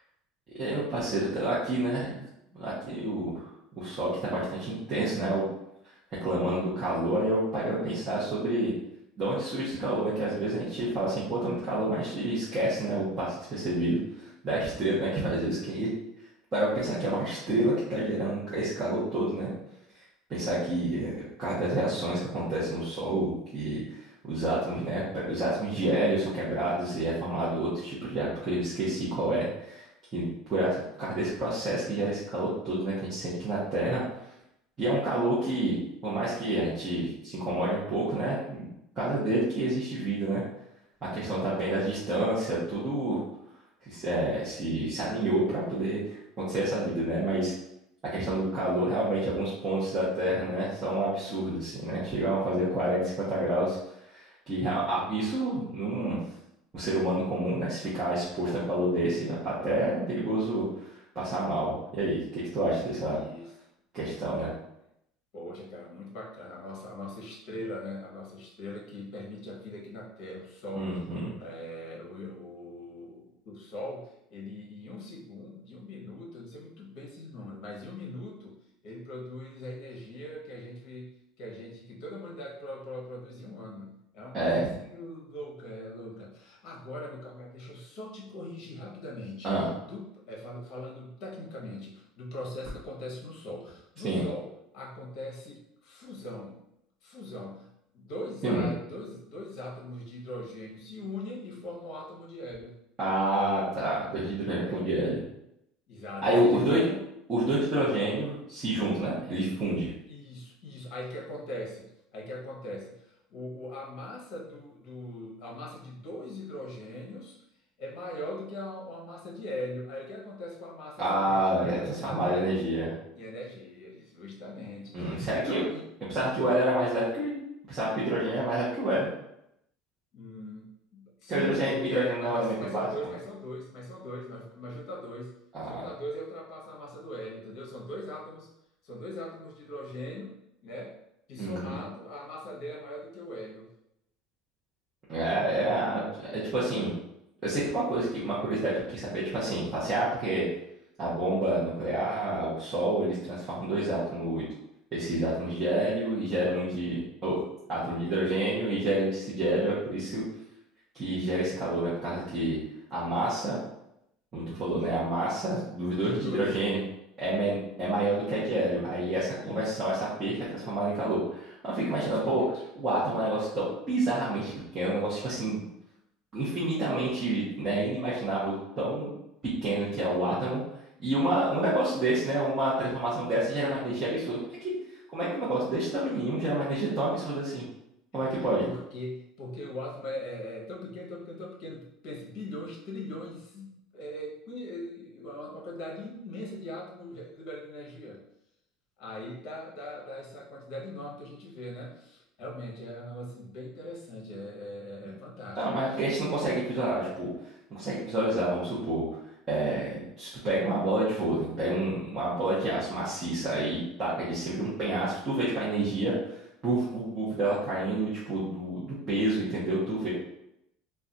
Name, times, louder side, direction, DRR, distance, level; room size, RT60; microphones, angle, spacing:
voice 1, 0.6-2.2 2.5-3.4 3.8-5.5 6.2-8.7 9.2-15.9 16.5-19.5 20.3-21.1 21.4-24.0 24.2-29.9 30.1-34.0 34.8-35.8 36.0-38.7 39.0-40.4 41.1-43.2 43.9-47.5 48.1-53.8 54.1-56.2 56.7-63.2 63.9-64.5 70.8-71.2 84.3-84.7 89.4-89.7 94.0-94.2 98.4-98.7 103.0-105.2 106.2-106.9 107.3-109.9 121.0-122.9 124.9-125.6 126.1-127.4 127.7-129.1 131.3-132.9 135.5-135.8 141.4-141.7 145.1-146.9 147.4-150.5 151.0-154.5 154.9-157.4 157.7-160.2 160.9-162.6 162.9-163.6 164.3-166.8 167.2-172.4 172.8-175.6 176.3-179.1 179.4-180.6 181.0-184.4 184.6-184.8 185.1-187.6 188.1-188.7 205.6-207.3 207.7-209.0 209.5-216.4 216.6-220.1, right 1 dB, 20° right, -10 dB, 0.7 m, -29 dB
voice 2, 63.1-63.5 65.3-71.1 71.4-78.6 78.8-89.5 89.8-96.6 97.0-102.7 104.5-104.9 105.9-107.1 107.8-107.9 110.1-117.4 117.8-122.6 123.1-125.9 126.4-126.6 130.1-135.3 135.6-138.5 138.8-140.9 141.3-143.7 157.7-158.3 164.8-165.0 165.4-165.6 166.0-166.7 168.4-168.5 169.4-169.7 171.9-172.6 180.1-180.2 188.1-198.2 199.0-206.0, left 1 dB, 45° left, -1 dB, 0.8 m, -41 dB
2.4 x 2.2 x 3.8 m, 0.80 s
cardioid pair, 175°, 0 cm